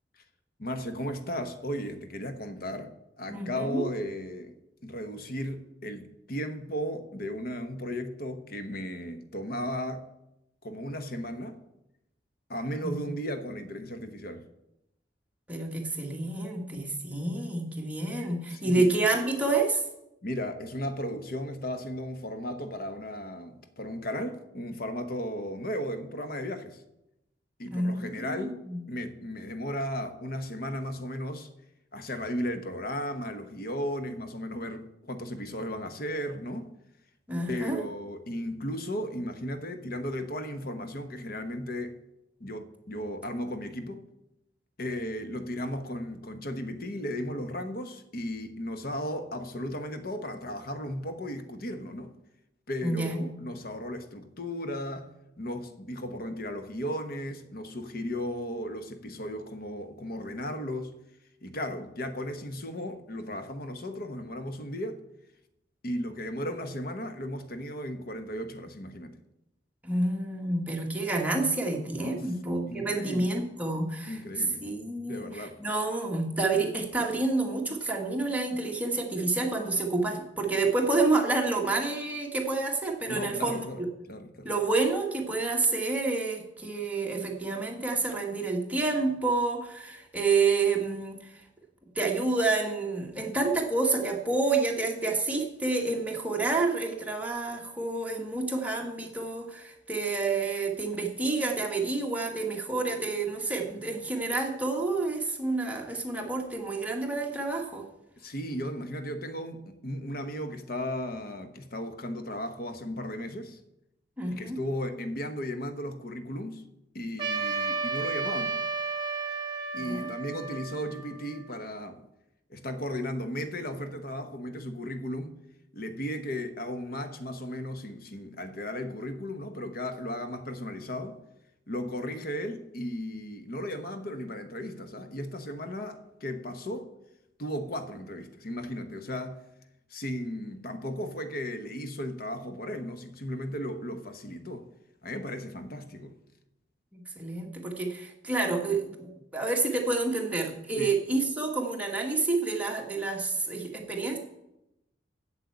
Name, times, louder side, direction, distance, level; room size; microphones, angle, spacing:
voice 1, 0.6-2.9 3.2-4.5 4.8-10.0 10.6-11.6 12.5-14.4 18.6-18.9 20.2-26.8 27.6-28.6 28.9-31.5 31.9-36.7 37.5-42.0 42.4-44.0 44.8-52.1 52.7-55.1 55.4-60.9 61.4-65.0 65.8-69.2 72.0-72.3 72.7-73.4 74.1-74.6 75.1-75.6 83.1-84.5 108.2-113.6 114.2-116.6 116.9-118.6 119.8-122.1 122.5-125.3 125.7-131.2 131.7-136.9 137.4-139.4 139.9-144.7 145.0-146.2 150.8-150.9, equal, 55° left, 1.0 m, -35 dB
voice 2, 3.3-3.8 12.8-13.0 15.5-19.8 27.7-28.8 37.3-37.8 52.8-53.2 69.8-74.2 74.6-83.6 84.4-91.4 91.9-107.9 114.2-114.6 119.7-120.1 146.9-154.2, right 3 dB, 10° right, 1.5 m, -29 dB
Trumpet, 117.2-121.7, right 4 dB, 25° right, 1.6 m, -33 dB
7.9 x 7.5 x 8.5 m
head